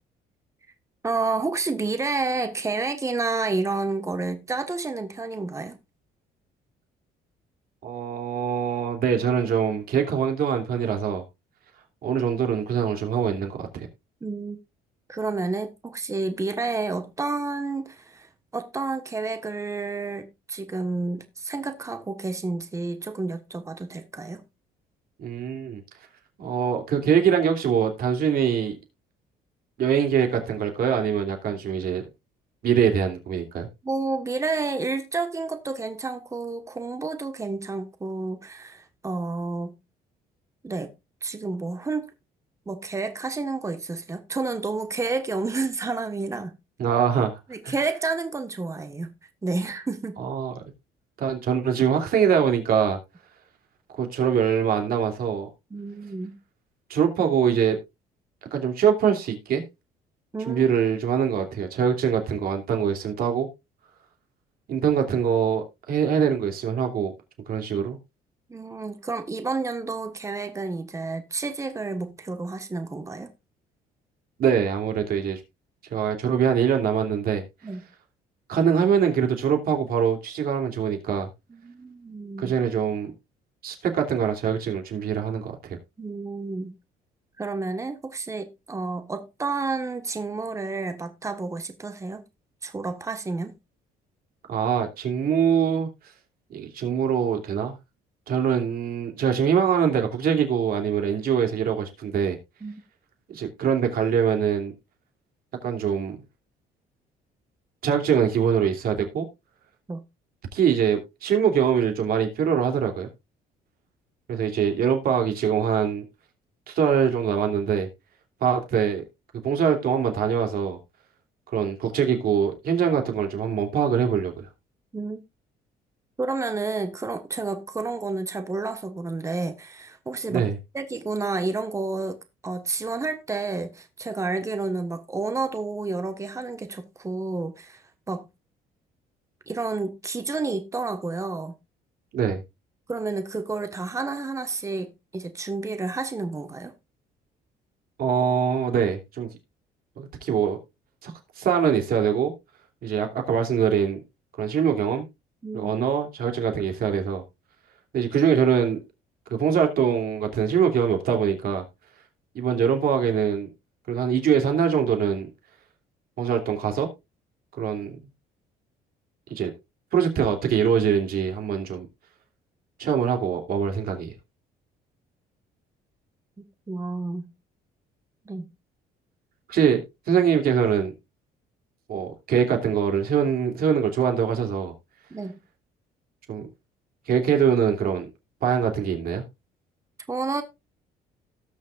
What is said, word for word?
어, 혹시 미래에 계획이나 이런 거를 짜두시는 편인가요? 어, 네, 저는 좀 계획하고 행동하는 편이라서 어느 정도는 구상을 좀 하고 있는 것 같아요. 음, 그러면은 혹시 미래에 어떤, 어떤 계획을 지금 생각하고 계신지 조금 여쭤봐도 될까요? 음, 어, 그 계획이란 게 혹시 뭐 단순히 여행 계획 같은 걸까요? 아니면 약간 좀 이제 미래에 대한 고민일까요? 뭐, 미래에 일적인 것도 괜찮고, 공부도 괜찮고, 어, 네. 지금 뭐, 혼, 뭐 계획하시는 거 있으세요? 저는 너무 계획이 없는 사람이라. 아, 네, 계획 짜는 건 좋아해요. 네. 어, 일단 저는 지금 학생이다 보니까 곧 졸업이 얼마 안 남아서 음, 졸업하고 이제 약간 좀 취업할 수 있게 음, 준비를 좀 하는 것 같아요. 자격증 같은 거 안 딴 거 있으면 따고, 인턴 같은 거 해, 해야 되는 거 있으면 하고, 좀 그런 식으로. 음, 그럼 이번 연도 계획은 이제 취직을 목표로 하시는 건가요? 네, 아무래도 이제 제가 졸업이 한 일 년 남았는데, 네. 가능하면은 그래도 졸업하고 바로 취직을 하면 좋으니까, 그 음, 전에 좀 스펙 같은 거나 자격증을 준비를 하는 것 같아요. 음, 그러면은 혹시 어, 어떤 직무를 맡아보고 싶으세요? 졸업하시면? 아, 직무, 이게 직무로 되나? 저는, 제가 지금 희망하는 데가 국제기구 아니면 엔지오에서 일하고 싶은데, 음. 이제 그런 데 가려면은 약간 좀 자격증은 기본으로 있어야 되고, 어, 특히 이제 실무 경험을 좀 많이 필요로 하더라고요. 그래서 이제 여름방학이 지금 한 두 달 정도 남았는데, 방학 때 그 봉사활동 한번 다녀와서 그런 국제기구 현장 같은 걸 좀 한번 파악을 해보려고요. 음. 그러면은 그런 제가 그런 거는 잘 몰라서 그런데 혹시 막 네. 국제기구나 이런 거 어, 지원할 때 제가 알기로는 막 언어도 여러 개 하는 게 좋고 막 이런 기준이 있더라고요. 네. 그러면은 그거를 다 하나하나씩 이제 준비를 하시는 건가요? 어, 네. 좀 특히 뭐 석사는 있어야 되고 이제 아- 아까 말씀드린 그런 실무 경험, 그리고 음, 언어, 자격증 같은 게 있어야 돼서 근데 이제 그중에 저는 그 봉사활동 같은 실무 경험이 없다 보니까 이번 여름방학에는 그래도 한 이 주에서 한 달 정도는 봉사활동 가서 그런 이제 프로젝트가 어떻게 이루어지는지 한번 좀 체험을 하고 와볼 생각이에요. 아, 네. 혹시 선생님께서는 뭐 계획 같은 거를 세우는, 세우는 걸 좋아한다고 하셔서 네. 좀 계획해두는 그런 방향 같은 게 있나요?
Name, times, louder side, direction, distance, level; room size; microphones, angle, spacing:
voice 1, 1.0-5.8 14.2-14.6 15.1-24.4 33.8-39.8 40.6-40.9 41.2-42.1 42.7-46.5 47.5-49.1 49.4-50.2 55.7-56.4 60.3-60.7 68.5-73.3 77.6-77.9 81.5-82.5 86.0-86.7 87.4-92.2 92.6-93.6 102.6-102.7 109.9-110.0 124.9-125.2 126.2-130.5 130.7-138.3 139.5-141.5 142.9-146.7 155.4-155.7 176.4-177.3 178.2-178.5 185.1-185.3 190.1-190.4, right 3 dB, 20° right, 1.3 m, -30 dB
voice 2, 7.8-11.2 12.0-13.9 25.2-25.8 26.4-28.8 29.8-32.0 32.6-33.7 46.8-47.4 47.6-47.7 50.2-50.5 51.2-53.0 53.9-55.5 56.9-57.8 58.5-59.6 60.5-63.5 64.7-67.1 67.5-68.0 74.4-75.4 75.9-77.4 78.5-81.3 82.4-83.1 83.6-85.8 94.5-95.9 96.5-97.8 98.3-102.4 103.3-104.7 105.6-106.2 107.8-109.2 110.5-113.1 114.3-116.0 116.7-117.9 118.4-119.0 119.4-120.8 121.5-124.3 130.3-130.5 142.1-142.4 148.0-149.3 150.0-150.6 151.0-152.3 152.8-154.0 154.4-155.0 155.5-157.2 157.9-158.8 159.4-161.6 162.3-163.5 163.9-165.3 166.2-166.9 167.6-167.9 169.3-169.5 169.9-171.9 172.8-174.1 179.5-179.8 180.1-180.9 181.9-184.7 186.3-186.5 187.1-188.1 188.4-189.2, right 8 dB, 60° right, 2.9 m, -23 dB
18.5 x 6.5 x 2.5 m
cardioid pair, 110°, 17 cm